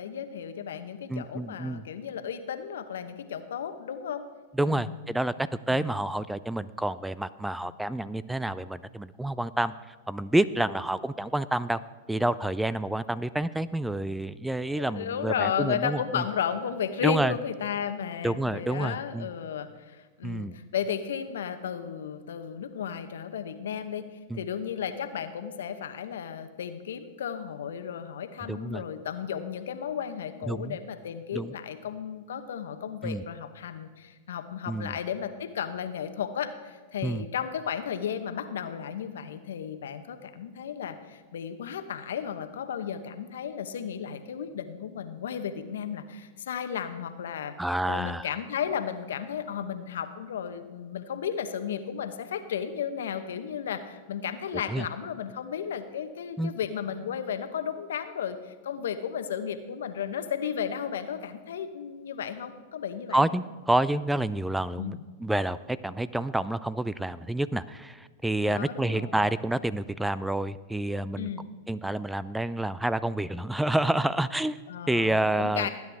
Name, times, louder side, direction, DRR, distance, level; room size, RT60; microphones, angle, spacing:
voice 1, 0.0-4.2 4.6-5.1 5.7-5.9 7.6-7.7 14.7-24.0 24.3-47.5 47.9-63.3 64.8-65.0 68.4-69.3 71.2-71.5 74.7-75.7, left 8 dB, 75° left, 9 dB, 1.0 m, -34 dB
voice 2, 1.1-1.8 4.5-5.3 5.7-11.8 12.1-16.2 17.0-17.3 18.2-19.3 20.2-20.5 24.3-24.4 28.5-28.8 30.5-30.8 31.3-31.5 33.0-33.2 34.7-34.9 37.0-37.3 47.6-48.3 54.7-54.9 56.4-56.5 63.1-71.3 71.7-74.6 74.9-75.7, right 1 dB, 5° right, 17 dB, 0.4 m, -28 dB
19.5 x 9.5 x 3.5 m, 1.4 s
hypercardioid pair, 105°, 0 cm